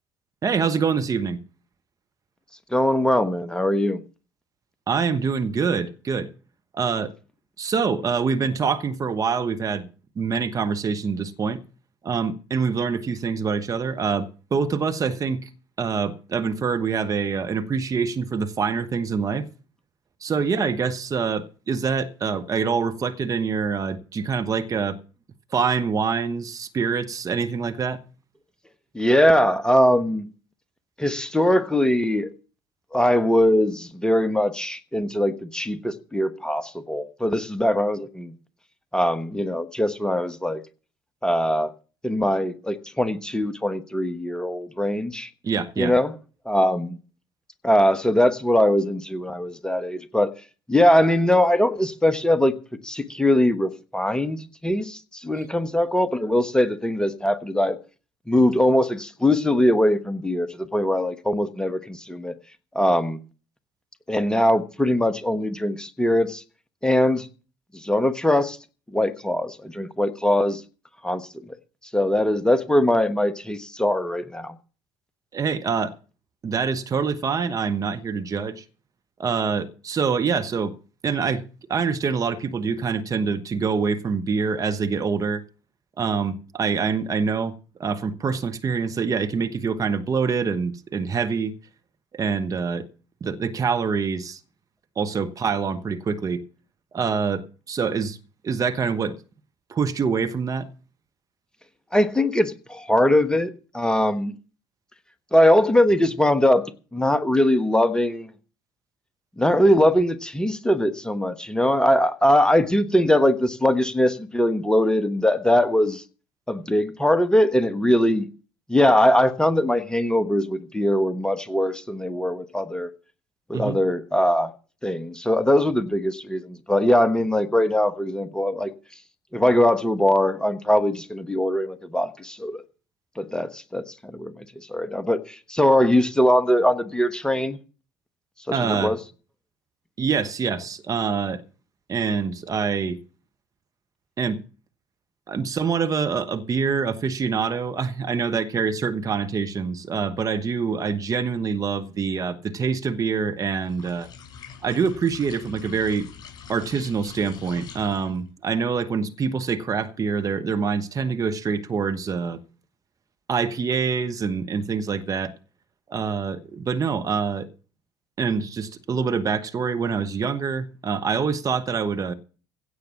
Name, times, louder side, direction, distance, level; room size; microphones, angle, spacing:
voice 1, 0.4-1.4 4.9-6.3 6.7-7.1 7.6-9.9 10.1-11.6 12.0-15.5 15.8-19.4 20.2-25.0 25.5-28.0 45.4-45.9 75.3-75.9 76.4-78.6 79.2-80.7 81.0-81.4 81.7-85.4 86.0-87.5 87.8-91.5 92.1-92.9 93.2-94.4 95.0-96.4 96.9-98.2 98.4-99.1 99.7-100.7 123.5-123.8 138.5-138.9 140.0-141.4 141.9-143.0 144.2-144.4 145.3-154.1 154.6-156.1 156.5-162.4 163.3-165.3 165.9-167.5 168.2-172.1, right 5 dB, 35° right, 1.4 m, -25 dB
voice 2, 2.7-4.0 28.9-30.3 31.0-32.3 32.9-38.3 38.9-40.6 41.2-41.7 42.0-45.3 45.8-46.1 46.4-47.0 47.6-50.3 50.7-52.5 52.8-57.8 58.3-62.3 62.7-63.2 64.1-66.4 66.8-67.3 67.7-68.6 68.9-70.6 71.0-71.6 71.9-74.5 101.9-104.3 105.3-106.7 106.9-108.3 109.4-116.0 116.5-118.3 118.7-122.9 123.5-124.5 124.8-128.7 129.3-132.6 133.2-134.4 134.7-137.6 138.5-139.0, left 1 dB, 10° left, 1.4 m, -21 dB
sound 1, 153.6-158.3, left 7 dB, 40° left, 7.3 m, -44 dB
16.5 x 6.7 x 7.2 m
figure-of-eight pair, 55°, 10 cm